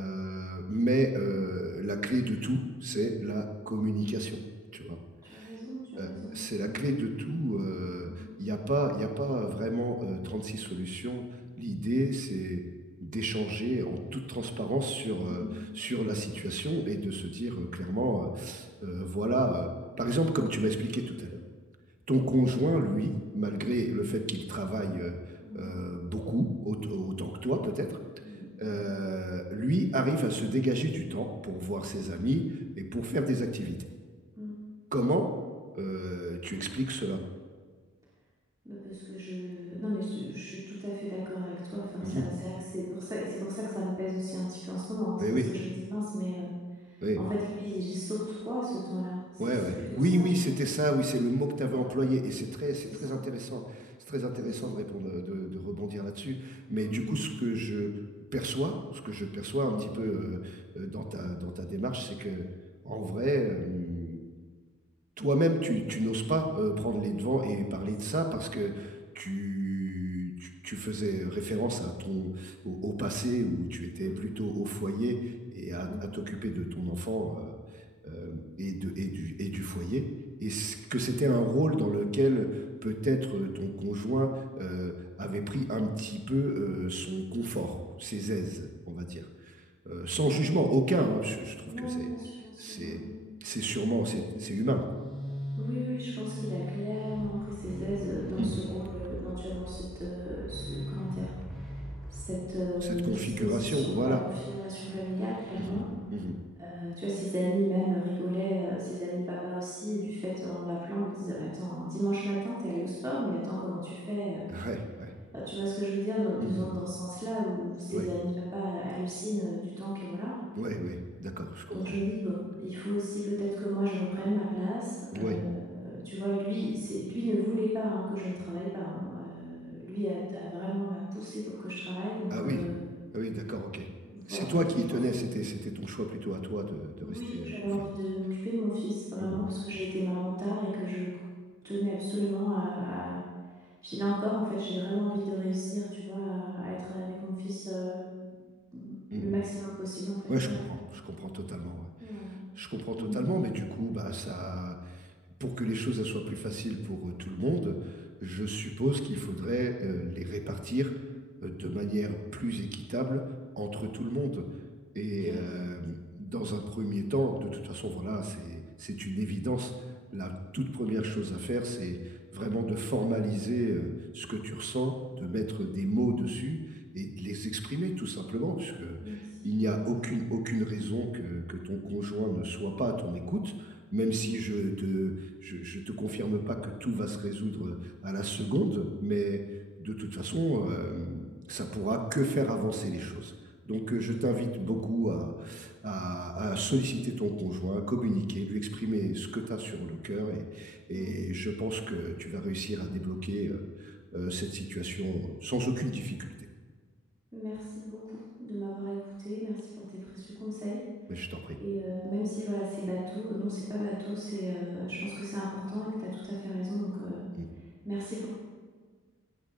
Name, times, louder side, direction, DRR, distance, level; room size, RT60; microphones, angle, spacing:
voice 1, 0.0-4.4 4.7-5.0 5.3-5.5 6.0-11.2 11.6-12.6 13.0-19.7 20.0-21.4 22.1-28.0 28.6-33.8 34.9-35.3 35.7-37.2 42.0-42.2 45.2-45.5 47.0-47.2 49.4-57.9 58.3-62.4 62.8-64.2 65.2-80.0 80.4-84.9 85.2-89.6 89.8-92.1 92.6-93.1 93.4-95.0 98.4-98.5 102.8-104.2 105.6-105.8 106.1-106.3 114.5-115.1 116.4-116.7 117.9-118.1 120.5-121.9 125.1-125.4 132.3-132.6 133.1-133.9 134.3-137.9 139.2-139.4 149.1-149.3 150.3-152.3 152.6-155.1 155.4-160.9 161.4-163.2 163.6-164.4 164.9-169.7 170.1-189.4 189.8-193.3 193.7-206.3 211.1-211.6 217.3-217.5, right 1 dB, 40° right, 5 dB, 1.1 m, -32 dB
voice 2, 5.2-6.8 8.0-8.3 15.3-15.5 25.4-25.7 28.2-28.8 32.1-32.2 34.4-34.6 38.6-46.5 47.2-50.5 51.7-51.9 52.8-53.2 54.4-54.7 56.7-57.2 59.6-59.9 68.0-68.1 74.0-74.3 75.9-76.0 90.2-90.4 91.7-93.1 94.0-94.4 95.6-101.8 102.1-105.9 106.6-114.5 115.3-120.4 121.7-132.9 134.0-135.0 135.2-135.3 137.0-141.1 141.6-143.2 143.8-148.2 148.7-150.6 152.0-152.4 153.0-153.2 165.3-165.5 175.8-176.1 179.0-179.9 184.1-184.3 194.2-194.3 200.9-201.2 207.3-210.8 211.6-217.2 217.8-218.3, equal, 15° right, -9 dB, 2.7 m, -34 dB
sound 1, 94.6-106.4, equal, ahead, 2.4 m, -41 dB
18.0 x 17.5 x 2.6 m, 1.5 s
head